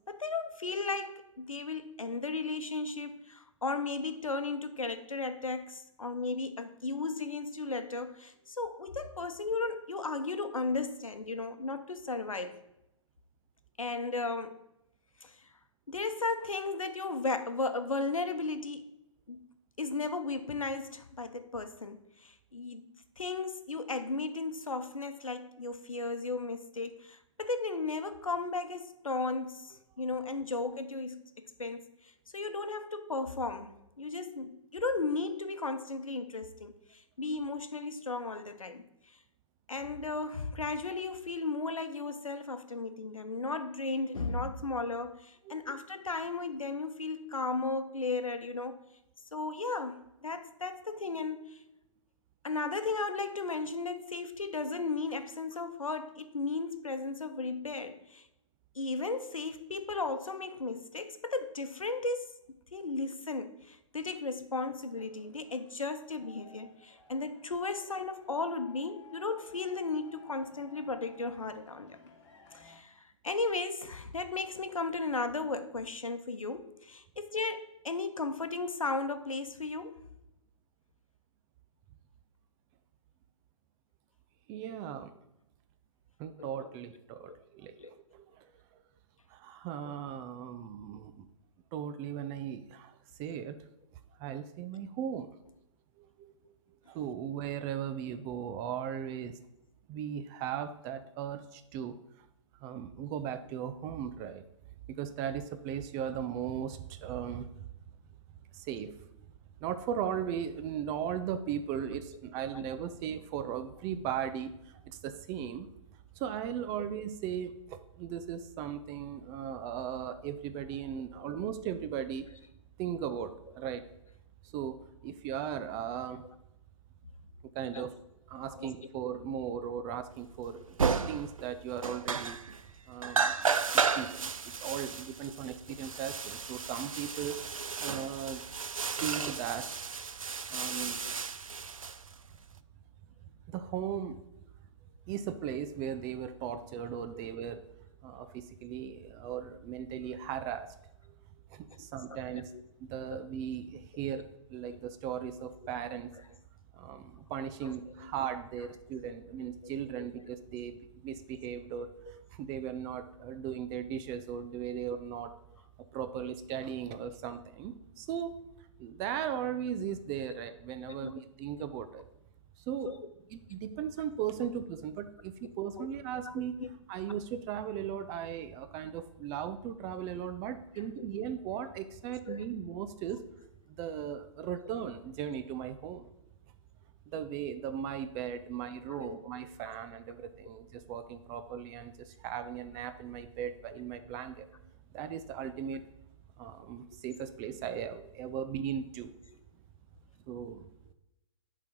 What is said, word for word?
but they don't feel like they will end the relationship or maybe turn into character attacks or maybe accused against you later. So with that person, you don't you argue to understand, you know, not to survive. And um, there are things that your va- vu- vulnerability is never weaponized by that person. Y- Things you admit in softness, like your fears, your mistake, but then they never come back as taunts, you know, and joke at your ex- expense. So you don't have to perform. You just you don't need to be constantly interesting. Be emotionally strong all the time. And uh, gradually you feel more like yourself after meeting them, not drained, not smaller. And after time with them, you feel calmer, clearer, you know. So yeah, that's that's the thing. And another thing I would like to mention, that safety doesn't mean absence of hurt, it means presence of repair. Even safe people also make mistakes, but the difference is they listen, they take responsibility, they adjust their behavior. And the truest sign of all would be you don't feel the need to constantly protect your heart around them. Anyways, that makes me come to another wa- question for you. Is there any comforting sound or place for you? Yeah, totally, totally. Um, totally. When I say it, I'll say my home. So wherever we go, always we have that urge to um, go back to your home, right? Because that is the place you are the most um, safe. Not for all we, all the people. It's I'll never say for everybody it's the same. So I'll always say this is something uh, uh, everybody and almost everybody think about, right? So if you are uh, kind of asking for more or asking for things that you are already um, it all depends on experience as well. So some people uh, think that um, the home is a place where they were tortured or they were uh, physically or mentally harassed. Sometimes the we hear like the stories of parents um, punishing hard their student means children because they misbehaved or they were not uh, doing their dishes or they they were not uh, properly studying or something. So that always is there, right, whenever we think about it. So it, it depends on person to person. But if you personally ask me, I used to travel a lot. I uh, kind of love to travel a lot. But in the end, what excites me most is the return journey to my home. The way, the my bed, my room, my fan, and everything just working properly, and just having a nap in my bed, in my blanket. That is the ultimate um, safest place I have ever been to. So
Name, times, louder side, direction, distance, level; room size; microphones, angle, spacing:
voice 1, 0.1-12.6 13.8-14.6 15.2-15.4 15.9-18.9 19.3-19.4 19.8-22.9 23.2-38.8 39.7-48.8 49.3-51.6 52.4-58.3 58.7-62.3 62.7-72.0 72.5-80.0 86.4-86.5 87.3-87.4 87.7-87.9 112.5-112.6 127.7-127.9 128.5-128.7 140.7-140.8 152.1-152.2 157.6-157.7 158.0-158.1 159.6-160.1 171.0-171.1 172.9-173.0 175.8-175.9 176.2-176.7 180.8-181.1 182.3-182.4 188.9-189.2, left 3 dB, 85° left, 0.8 m, -35 dB
sound 1, 64.6-72.8, left 4 dB, 60° left, 1.2 m, -58 dB
voice 2, 84.5-85.1 86.2-87.7 89.3-91.3 91.7-92.9 93.2-93.5 94.2-95.3 96.9-99.3 99.9-102.0 102.6-104.4 105.0-107.5 108.6-108.9 109.6-114.5 115.0-115.7 116.2-122.3 122.8-123.3 123.6-123.8 124.5-124.8 125.0-126.2 127.6-127.9 128.3-130.6 131.1-132.4 132.9-133.4 134.0-134.3 134.6-137.4 137.8-138.4 139.0-139.7 140.5-141.0 143.5-144.2 145.1-147.6 148.0-150.7 151.5-152.4 152.8-154.2 154.5-156.1 156.8-160.8 161.0-161.9 162.4-165.3 165.9-168.3 168.8-172.0 172.7-172.9 173.3-176.5 176.9-183.2 183.8-186.0 187.1-191.9 192.2-194.5 194.9-195.8 196.4-199.1 200.3-200.6, right 9 dB, 20° right, 0.4 m, -37 dB
sound 2, 130.4-130.5 130.8-131.5 131.8-132.7 133.0-142.5, right 5 dB, 85° right, 0.4 m, -33 dB
10.0 x 3.9 x 4.5 m
figure-of-eight pair, 125°, 17 cm